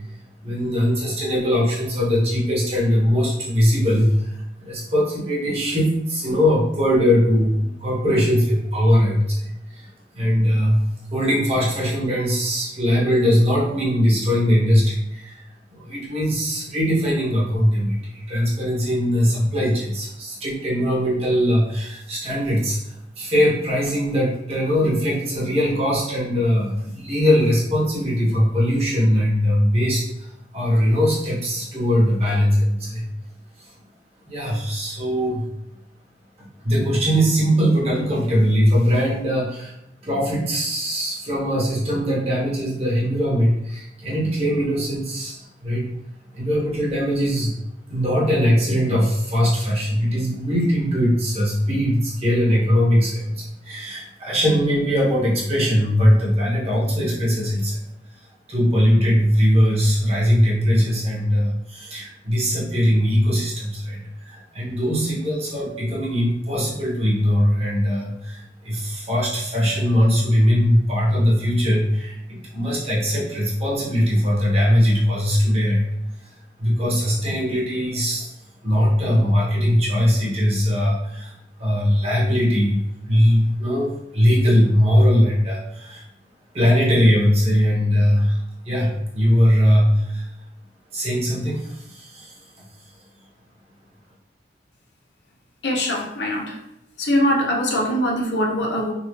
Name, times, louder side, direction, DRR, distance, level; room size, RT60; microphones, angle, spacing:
voice 1, 0.4-9.9 10.1-10.8 11.1-15.4 15.7-33.0 33.6-33.7 34.3-35.4 36.6-39.7 40.0-45.9 46.3-47.6 47.9-57.8 58.5-75.9 76.2-76.3 76.6-78.3 78.6-86.0 86.5-90.3 90.9-92.4, equal, 35° right, -5 dB, 1.1 m, -20 dB
voice 2, 95.6-96.6 97.0-98.9, equal, 80° left, -1 dB, 0.8 m, -22 dB
3.9 x 2.3 x 3.1 m, 0.79 s
head